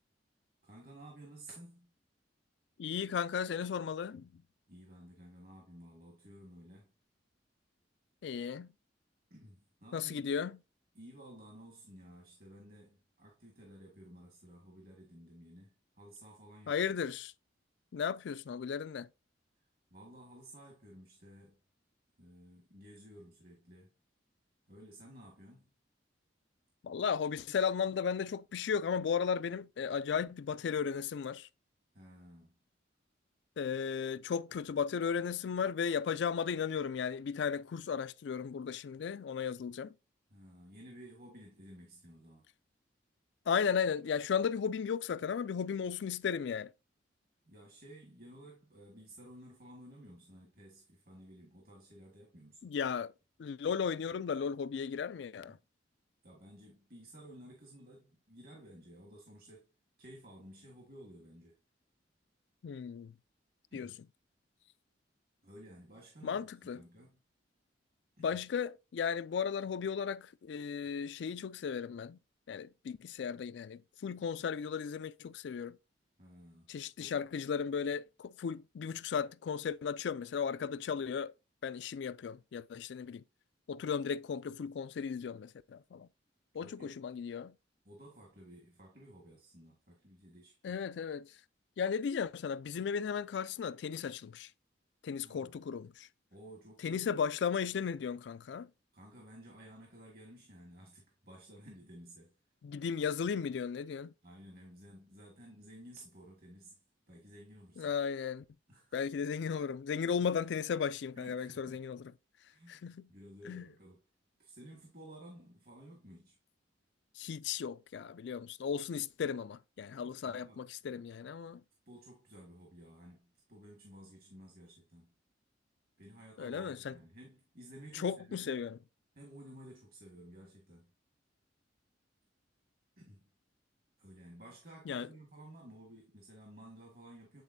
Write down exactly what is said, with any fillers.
Kanka ne yapıyorsun? Nasılsın? İyi kanka seni sormalı. İyi ben de kanka ne yapayım valla oturuyorum öyle. İyi. Ne Nasıl yapayım? gidiyor? İyi valla ne olsun ya işte ben de aktiviteler yapıyorum ara sıra hobiler edindim yeni. Halı saha falan yapıyorum. Hayırdır? Ne yapıyorsun hobilerin ne? Valla halı saha yapıyorum işte. Ee, geziyorum sürekli. Öyle sen ne yapıyorsun? Vallahi hobisel anlamda bende çok bir şey yok ama bu aralar benim e, acayip bir bateri öğrenesim var. He, E, çok kötü bateri öğrenesim var ve yapacağıma da inanıyorum yani. Bir tane kurs araştırıyorum burada şimdi. Ona yazılacağım. he, yeni bir hobi edinmek istiyorum o zaman. Aynen aynen. Ya şu anda bir hobim yok zaten ama bir hobim olsun isterim yani. Ya şey genel olarak e, bilgisayar oyunları falan oynamıyor musun? Hani PES, FIFA ne bileyim o tarz şeyler de yapmıyor musun? Ya LoL oynuyorum da LoL hobiye girer mi ya? Ya bence bilgisayar oyunları kısmı da girer bence ya. O da sonuçta keyif aldığım bir şey, hobi oluyor bence. Hmm, diyorsun. Öyle yani. Başka ne yapıyorsun Mantıklı. kanka? Başka yani bu aralar hobi olarak e, şeyi çok severim ben. Yani bilgisayarda yine hani full konser videoları izlemeyi çok seviyorum. Ha, Çeşitli o, şarkıcıların böyle ko- full bir buçuk saatlik konserini açıyorum mesela o arkada çalıyor. Ben işimi yapıyorum ya da işte ne bileyim oturuyorum direkt komple full konseri izliyorum mesela falan. O çok o, hoşuma gidiyor. o da farklı bir farklı bir hobi aslında. Farklı bir şey, değişik bir şey. Evet evet. Ya ne diyeceğim sana bizim evin hemen karşısına tenis açılmış. Tenis kortu kurulmuş. O çok iyi. Tenise başlama işine ne diyorsun kanka? Kanka bence ayağına kadar gelmiş yani. Artık başla bence tenise. Gideyim yazılayım mı diyorsun ne diyorsun? Aynen hem zen- zaten zengin sporu tenis. Belki zengin olursun. Aynen. Belki de zengin olurum. Zengin olmadan tenise başlayayım kanka. Belki sonra zengin olurum. Biraz öyle bakalım. Senin futbol aran falan yok mu hiç? Hiç yok ya biliyor musun? Olsun isterim ama. Yani halı saha Kanka yapmak isterim yani ama. futbol çok güzel bir hobi ya. Hani futbol benim için vazgeçilmez gerçekten. Beni hayata Öyle mi? bağlıyor Sen yani. Hem izlemeyi çok çok mu seviyorum seviyorsun? hem oynamayı da çok seviyorum gerçekten. Öyle yani. Başka Yani aktivitelerin falan var mı? Hobi mesela mangal falan yapıyor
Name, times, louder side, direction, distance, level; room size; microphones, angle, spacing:
voice 1, 0.6-1.9 4.7-6.9 9.3-10.3 10.9-17.0 19.9-21.6 22.2-23.9 24.7-25.7 31.9-32.6 40.3-42.4 47.4-52.7 55.4-55.6 56.2-59.7 60.0-61.6 63.7-64.0 65.4-67.2 68.2-68.4 76.2-77.1 86.6-87.1 87.8-90.8 95.2-95.6 96.3-97.1 98.9-102.4 104.2-106.8 107.1-108.0 108.7-109.0 111.2-111.8 112.5-114.1 114.4-116.4 120.0-120.6 121.9-125.1 126.0-128.6 129.2-130.9 133.0-133.2 134.0-137.4, right 1 dB, 55° right, 1.7 m, -54 dB
voice 2, 2.8-4.4 8.2-8.7 9.9-10.5 16.7-17.3 17.9-19.1 26.8-31.5 33.6-39.9 43.5-46.7 52.6-53.1 53.4-55.6 62.6-63.1 63.7-63.9 66.2-66.8 68.2-72.2 72.5-75.8 76.7-81.3 81.6-83.2 83.7-86.1 86.5-87.5 90.6-91.3 91.8-94.5 95.0-96.1 96.8-98.7 102.6-104.1 107.8-108.4 108.9-112.0 112.7-113.1 113.4-113.7 117.2-121.6 126.4-127.0 127.9-128.8 134.9-135.1, left 6 dB, 65° left, 0.3 m, -35 dB
9.0 x 4.2 x 2.6 m
head